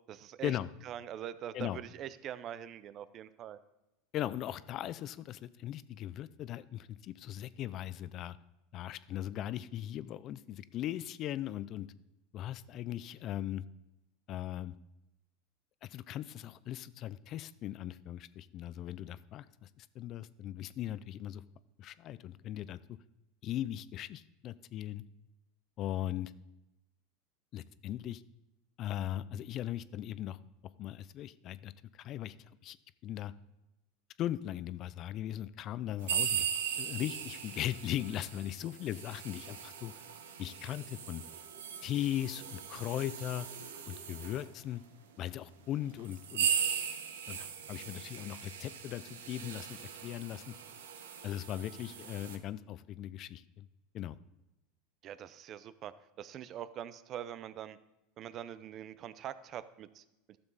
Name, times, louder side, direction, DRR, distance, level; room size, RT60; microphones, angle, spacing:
voice 1, 0.1-0.5 0.8-3.6 55.0-55.9 56.2-57.8 58.2-60.4, right 10 dB, 45° right, 15 dB, 0.6 m, -43 dB
voice 2, 4.1-8.4 8.7-11.9 12.3-13.6 14.3-14.7 15.8-21.4 21.8-23.0 23.4-25.0 25.8-26.3 27.5-28.2 28.8-30.4 30.8-32.8 33.0-33.3 34.2-36.5 36.7-39.9 40.4-41.2 41.8-43.5 43.9-44.8 45.2-46.5 47.3-50.5 51.2-53.7 53.9-54.2, left 12 dB, 45° left, 16 dB, 0.4 m, -39 dB
sound 1, 36.0-44.5 45.2-45.3 46.0-52.4, right 8 dB, 85° right, 0.9 m, -38 dB
12.0 x 7.0 x 4.1 m, 0.96 s
hypercardioid pair, 100°, 0 cm